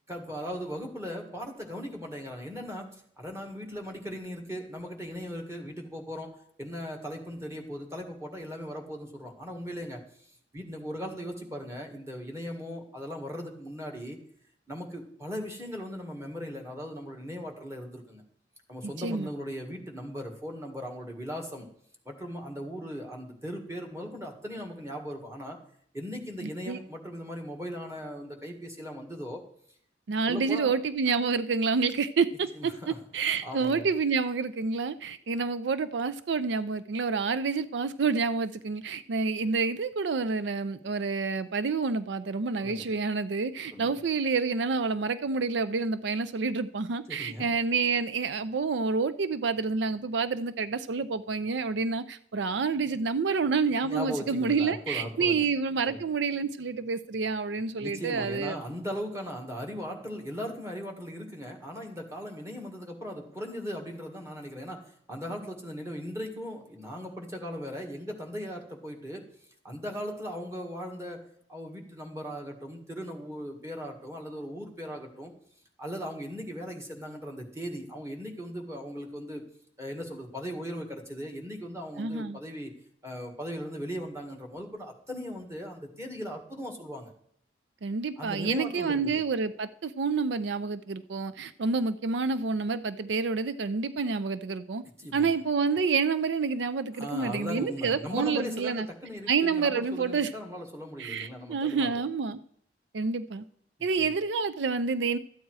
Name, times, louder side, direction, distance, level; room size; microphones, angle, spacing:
voice 1, 0.1-10.1 10.5-14.2 14.7-18.2 18.7-21.7 22.1-25.6 25.9-29.5 30.3-30.7 32.5-33.0 33.4-33.8 42.6-42.9 43.7-44.0 47.1-47.5 53.8-55.5 55.9-56.0 57.8-69.3 69.6-75.3 75.8-79.4 79.8-82.7 83.0-87.1 88.2-89.2 95.0-95.4 97.0-102.0 104.0-104.1, equal, 15° right, 1.9 m, -38 dB
voice 2, 18.8-19.3 26.4-26.8 30.1-58.6 82.0-82.4 87.8-94.8 95.1-98.9 99.3-100.3 101.0-102.4 102.9-103.4 103.8-105.2, right 4 dB, 80° right, 0.5 m, -28 dB
13.0 x 8.6 x 4.7 m
head